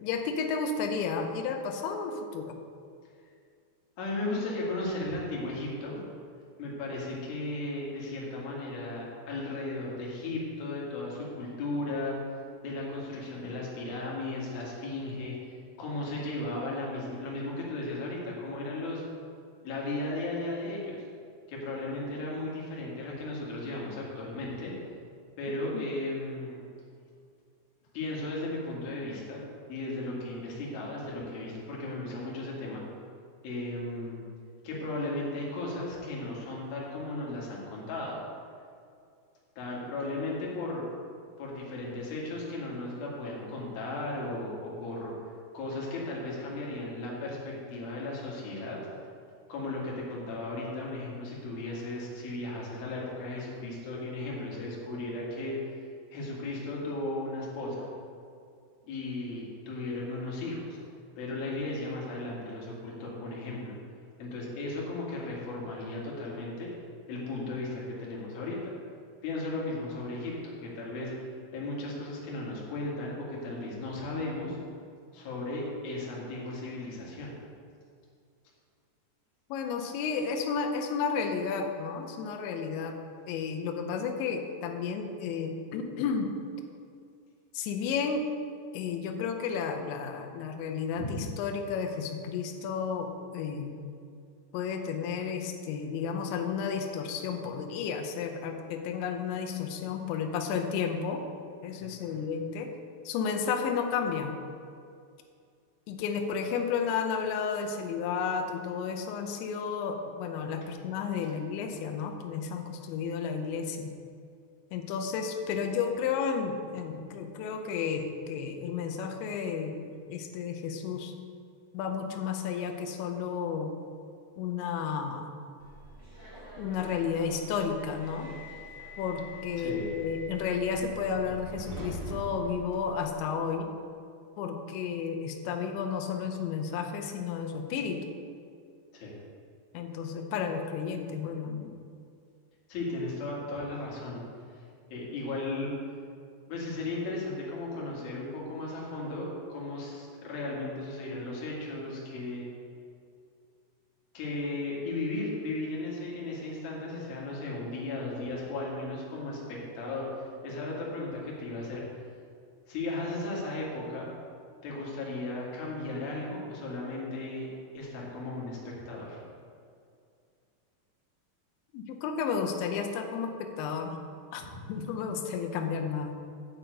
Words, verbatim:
¿Y a ti qué te gustaría? ¿Ir al pasado o al futuro? A mí me gustaría conocer el antiguo Egipto. Me parece que de cierta manera alrededor de Egipto, de toda su cultura, de la construcción de las pirámides, la esfinge, cómo se llevaba la misma, lo mismo que tú decías ahorita, cómo eran los, la vida diaria de ellos, que probablemente era muy diferente a la que nosotros llevamos actualmente, pero em, pienso desde mi punto de vista y desde lo que he investigado, desde lo que he visto, porque me gusta mucho ese tema, em, que probablemente hay cosas que no son tal como nos las han contado, tal probablemente por, por diferentes hechos que no nos la puedan contar o, o por cosas que tal vez cambiarían la perspectiva de la sociedad, como lo que te contaba ahorita, un ejemplo, si tuvieses, si viajases a la época de Jesucristo y un ejemplo se descubriera que Jesucristo tuvo una esposa y tuvieron unos hijos, pero la iglesia más adelante los ocultó, un ejemplo. Entonces, eso como que reformaría totalmente el punto de vista que tenemos ahorita. Pienso lo mismo sobre Egipto, que tal vez hay muchas cosas que no nos cuentan o que tal vez no sabemos sobre esa antigua civilización. Bueno, sí, es una, es una realidad, ¿no? Es una realidad. Eh, lo que pasa es que también, eh, si bien eh, yo creo que la, la- la realidad histórica de Jesucristo eh, puede tener, este, digamos, alguna distorsión, podría ser al- que tenga alguna distorsión por el paso del tiempo, eso es evidente, su mensaje no cambia. Y quienes, por ejemplo, no han hablado del celibato y todo eso han sido, bueno, las personas de la iglesia, ¿no? Quienes han construido la iglesia. Entonces, pero yo creo, en- en- cre- creo que, que el mensaje este de Jesús va mucho más allá que solo una, una realidad histórica, ¿no? Porque Sí, eh, en realidad se puede hablar de Jesucristo vivo hasta hoy, porque está vivo no solo en su mensaje, sino en su espíritu. Entonces, para los creyentes, bueno. sí, tienes toda, toda la razón. Eh, igual, pues sí sería interesante como conocer un poco más a fondo cómo s- realmente sucedieron los hechos, que, que, y vivir, vivir en ese, en ese instante, si sea, no sé, un día, dos días, o al menos como espectador. Esa era otra pregunta que te iba a hacer. Si viajases a esa época, ¿te gustaría cambiar algo o solamente estar como un espectador? Yo creo que me gustaría estar como espectador. No me gustaría cambiar nada.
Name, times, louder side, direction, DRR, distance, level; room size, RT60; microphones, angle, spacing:
voice 1, 0.0-2.6 25.7-25.8 79.5-83.0 83.3-86.3 87.5-88.2 88.7-93.8 94.5-101.2 101.6-102.7 103.1-104.3 105.9-113.9 114.7-121.1 121.7-123.7 124.4-125.3 126.6-128.3 129.0-133.7 134.4-138.0 139.7-141.7 171.7-174.0 174.3-174.4 174.7-176.1, left 6 dB, 80° left, 5 dB, 2.9 m, -32 dB
voice 2, 4.0-6.0 6.6-12.2 12.6-19.0 19.6-21.0 21.5-24.7 25.4-26.6 27.9-29.4 29.7-32.8 33.4-34.2 34.6-38.1 39.6-40.8 41.4-45.1 45.5-48.8 49.5-57.9 58.9-60.8 61.2-63.7 64.2-66.7 67.1-68.6 69.2-74.6 75.1-77.3 91.0-91.2 101.8-102.3 129.6-129.9 138.9-139.1 142.7-144.2 144.9-145.7 146.5-152.4 154.1-161.8 162.7-164.1 164.6-167.5 167.7-169.2 174.4-174.6, left 2 dB, 55° left, -4 dB, 3.3 m, -35 dB
Subway metro underground, 125.6-133.2, equal, 10° right, 1.1 m, -44 dB
8.4 x 5.9 x 8.0 m, 2.3 s
omnidirectional pair, 5.8 m